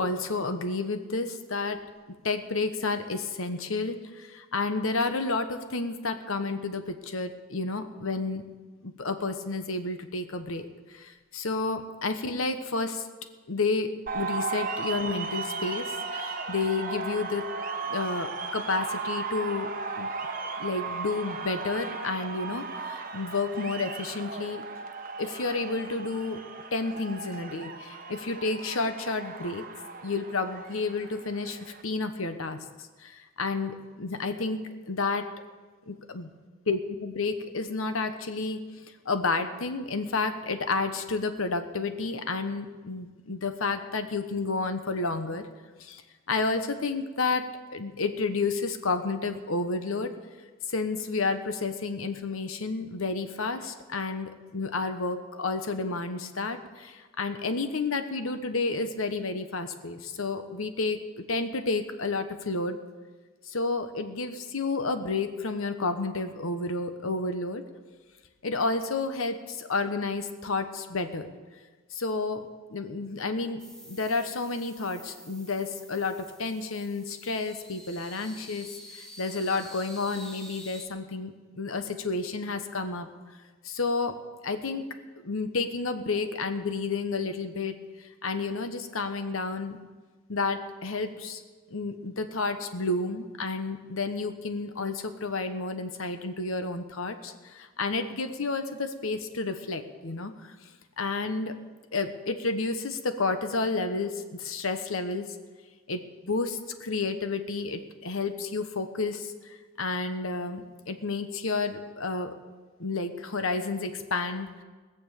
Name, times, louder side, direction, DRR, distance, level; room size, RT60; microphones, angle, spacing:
voice 1, 0.0-1.8 2.2-8.4 8.8-13.0 13.5-15.9 16.1-17.5 17.9-20.1 20.6-24.6 25.2-26.4 26.7-29.6 30.0-32.6 33.0-35.2 35.9-36.3 36.7-38.6 39.0-45.4 45.8-46.0 46.3-47.4 47.7-50.1 50.7-61.0 61.3-62.8 63.5-67.6 68.4-71.3 71.9-83.1 83.6-84.2 84.4-84.9 85.2-87.7 88.2-89.8 90.3-91.4 91.7-100.5 101.0-101.5 101.9-105.3 105.9-109.3 109.8-112.3 112.8-114.6, left 3 dB, 75° left, 8 dB, 1.1 m, -31 dB
sound 1, 14.1-31.8, right 4 dB, 40° right, 0.9 m, -36 dB
sound 2, 73.6-80.9, equal, 5° left, 1.1 m, -48 dB
20.5 x 7.1 x 7.0 m, 1.4 s
head